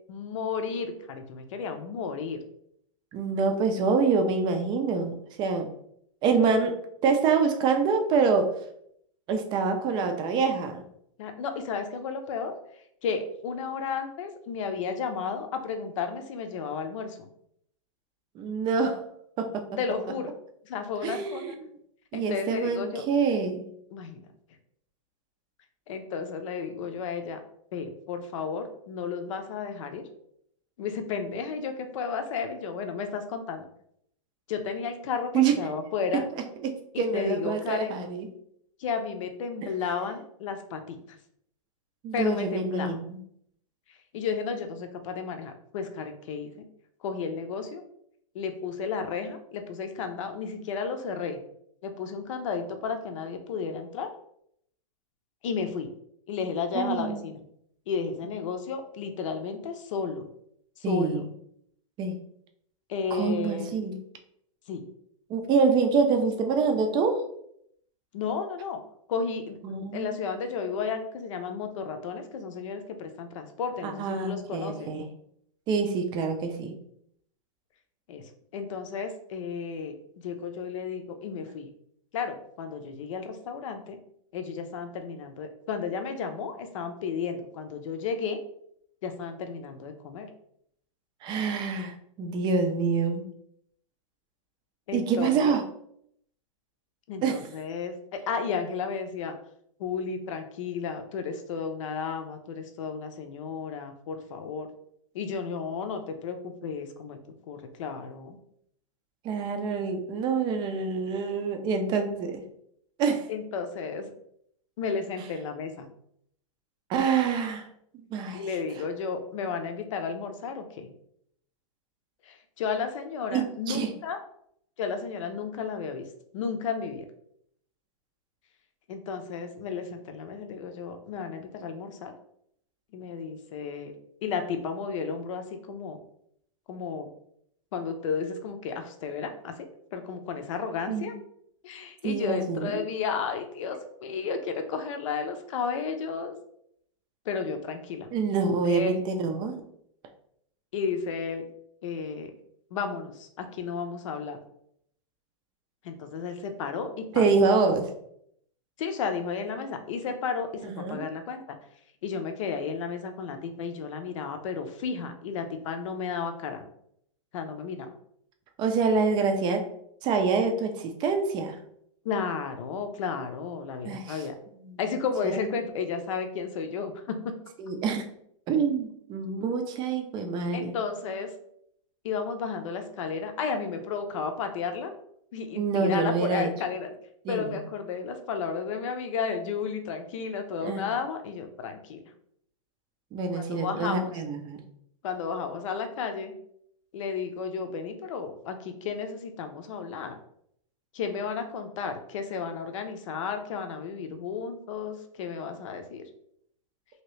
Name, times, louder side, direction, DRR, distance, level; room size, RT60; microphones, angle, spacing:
voice 1, 0.1-2.4 11.2-12.5 13.0-17.3 19.8-20.3 20.6-21.5 22.1-23.0 23.9-24.2 25.9-27.4 27.7-30.0 30.8-33.6 34.5-36.2 36.9-38.0 38.8-41.2 42.1-42.9 43.9-46.6 47.0-47.8 48.3-51.4 51.8-54.1 55.4-55.9 56.3-57.4 57.9-60.3 60.8-61.3 62.9-63.7 64.7-64.8 68.1-68.8 69.1-74.9 78.1-78.2 78.5-79.9 80.2-81.7 82.1-84.0 84.3-88.4 89.0-90.3 94.9-95.6 97.1-99.4 99.8-104.7 105.1-107.2 107.5-108.4 113.3-114.1 114.8-115.9 118.3-120.9 122.2-124.2 124.8-126.1 126.3-127.1 128.9-132.1 132.9-133.9 134.2-136.0 136.7-137.1 137.7-141.2 141.6-146.4 147.3-148.1 148.6-149.0 150.7-151.5 151.8-152.3 152.7-154.4 155.8-157.4 158.8-161.6 162.0-166.6 167.3-167.9 172.0-174.3 174.8-177.3 180.5-181.3 182.0-184.9 185.3-186.9 187.3-192.0 193.3-194.1 195.0-196.3 196.9-200.2 200.9-206.0, left 5 dB, 65° left, 6 dB, 0.6 m, -33 dB
voice 2, 3.1-5.7 6.2-8.6 9.3-10.8 18.4-19.0 19.4-19.7 21.0-21.6 22.1-23.7 35.3-35.6 36.6-38.3 42.0-43.2 56.7-57.2 60.8-61.3 62.0-62.2 63.1-64.0 65.3-67.3 69.6-70.2 73.8-75.0 75.7-76.7 91.2-93.2 94.9-95.6 97.2-97.4 109.2-112.4 113.0-113.3 116.9-117.7 118.1-118.4 123.3-123.9 140.9-141.1 142.0-142.8 148.1-149.6 157.1-157.9 160.7-161.0 168.6-169.7 170.0-171.6 173.8-174.2 174.7-174.8 177.6-178.0 178.5-180.7 185.5-186.5 187.3-187.6 190.6-190.8 193.1-194.6, right 5 dB, 25° right, 6 dB, 0.4 m, -26 dB
2.9 x 2.8 x 3.1 m, 0.70 s
hypercardioid pair, 140°, 17 cm